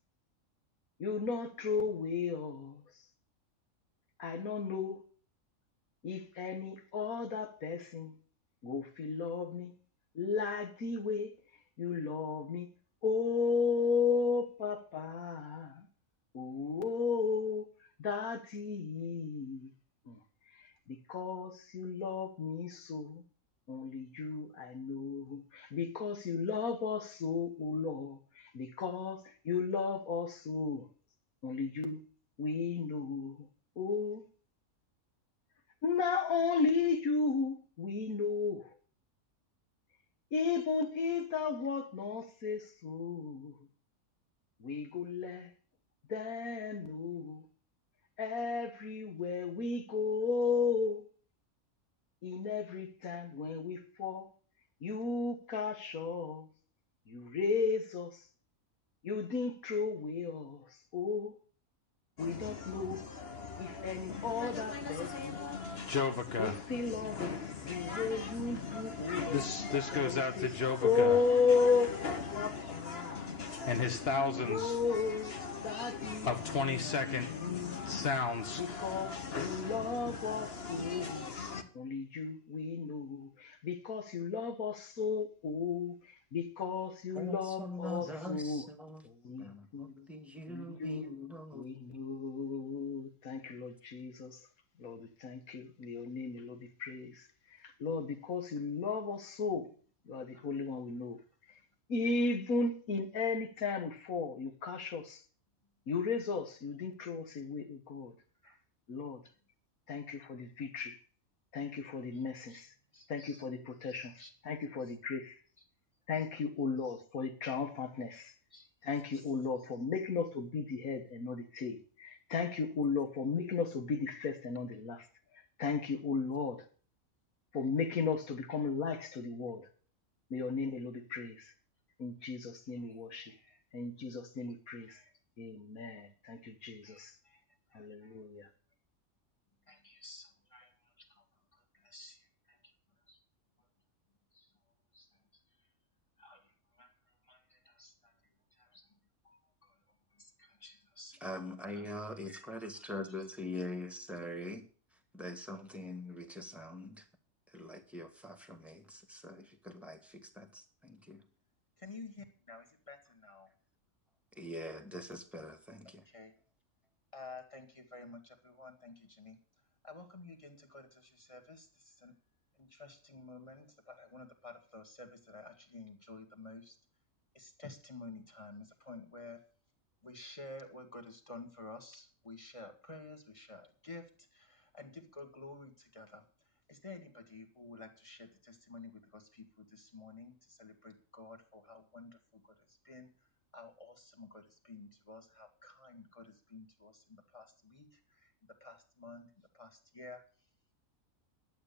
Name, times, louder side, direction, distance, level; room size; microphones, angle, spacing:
voice 1, 1.0-2.8 4.2-5.0 6.0-8.1 8.6-9.7 10.1-11.3 11.8-12.7 13.0-15.9 16.3-17.7 18.0-19.7 20.1-20.2 20.5-23.2 23.7-30.9 31.4-32.0 32.4-33.5 33.8-34.3 35.8-38.7 40.3-43.6 44.6-45.5 46.1-47.4 48.2-51.1 52.2-54.3 54.8-56.5 57.1-58.2 59.0-60.7 60.9-61.4 62.2-63.0 63.6-65.4 66.4-67.4 67.6-72.0 72.3-73.4 74.0-75.3 75.6-77.9 78.1-81.3 81.7-88.7 89.0-89.9 90.5-91.2 91.5-94.4 94.8-97.3 97.6-99.7 100.1-101.2 101.9-105.2 105.9-108.1 108.9-109.2 109.9-111.0 111.5-112.7 113.1-115.4 116.1-118.3 118.8-125.1 125.6-126.6 127.5-129.7 130.3-131.5 132.0-133.3 133.7-135.0 135.4-137.1 137.7-138.5, left 5 dB, 85° left, 1.8 m, -35 dB
sound 1, 62.2-81.6, left 5 dB, 45° left, 1.4 m, -36 dB
voice 2, 87.1-89.0 89.4-91.7 92.0-92.2 151.2-154.6 155.1-157.0 157.5-161.2 164.4-166.0, left 1 dB, ahead, 1.5 m, -43 dB
voice 3, 112.9-113.5 113.8-114.3 114.8-114.9 116.1-116.4 118.5-118.7 119.1-119.2 132.8-133.0 133.2-133.6 134.4-135.1 136.8-137.4 137.7-138.2 139.7-141.2 141.5-142.7 143.1-143.2 144.3-144.5 144.9-145.1 146.2-146.9 147.2-148.1 148.6-148.9 149.2-149.7 150.1-151.2 151.8-151.9 152.4-152.5 152.7-153.1 161.8-163.5 165.8-166.3 167.1-169.4 169.8-172.1 172.6-176.8 177.3-179.4 180.0-186.3 186.7-193.1 193.5-198.3 198.6-200.2, left 3 dB, 25° left, 2.1 m, -52 dB
11.5 x 8.8 x 6.9 m
omnidirectional pair, 1.5 m